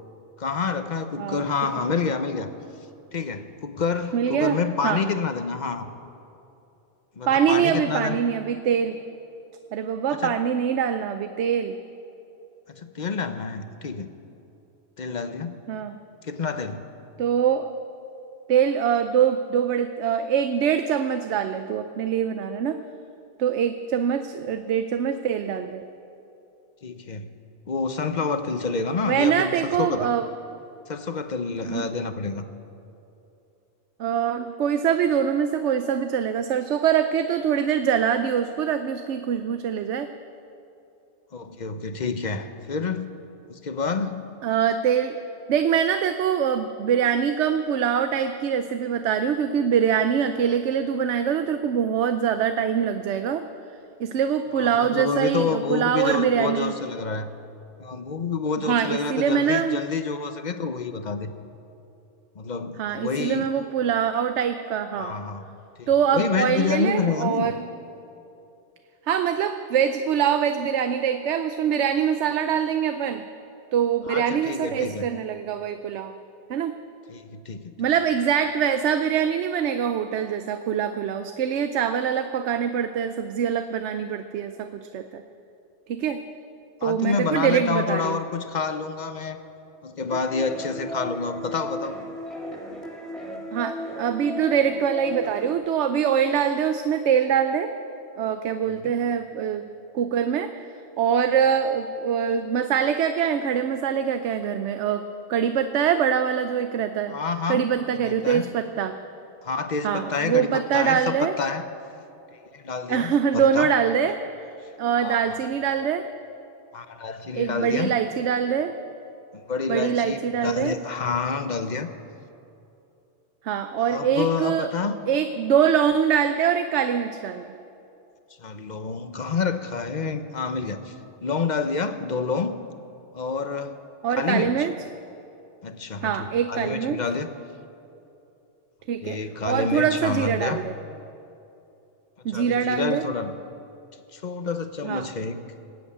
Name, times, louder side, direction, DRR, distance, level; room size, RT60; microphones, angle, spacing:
voice 1, 0.4-2.5 3.1-5.9 7.2-8.2 10.1-10.4 12.7-14.1 15.0-15.6 16.2-16.8 26.8-27.3 27.7-30.1 30.9-32.4 41.3-43.1 43.5-44.2 54.5-57.3 57.8-61.3 62.4-63.5 64.9-65.4 65.8-67.5 74.1-75.0 77.1-77.7 86.8-89.4 89.8-92.0 107.1-107.7 107.9-108.5 109.4-111.7 112.5-113.7 115.0-115.4 116.7-117.9 119.3-121.9 123.9-124.9 128.4-130.9 131.2-132.5 133.1-133.8 134.2-134.7 135.6-137.3 139.0-140.6 142.3-143.3 144.1-145.4, left 4 dB, 45° left, 9 dB, 0.9 m, -28 dB
voice 2, 4.1-4.6 4.8-5.0 7.3-9.0 9.7-11.8 15.7-15.9 17.2-17.7 18.5-22.8 23.4-25.8 29.1-30.2 31.7-31.9 34.0-40.1 44.4-45.2 45.5-53.4 54.0-56.7 58.6-59.8 62.8-65.1 65.9-67.6 69.1-73.2 73.7-76.1 76.5-76.7 77.8-85.2 85.9-86.2 86.8-88.2 93.5-97.7 98.2-99.7 99.9-100.5 101.0-105.0 105.3-107.1 107.5-108.9 109.8-111.3 112.9-114.5 114.8-116.0 117.3-118.7 119.7-120.8 123.4-127.4 134.0-134.7 136.0-137.0 138.9-139.2 139.4-140.7 142.2-143.0 144.8-145.1, right 8 dB, 80° right, 9 dB, 0.9 m, -24 dB
sound 1, 90.1-95.5, equal, ahead, 2.0 m, -35 dB
20.0 x 7.9 x 8.5 m, 2.8 s
omnidirectional pair, 1.2 m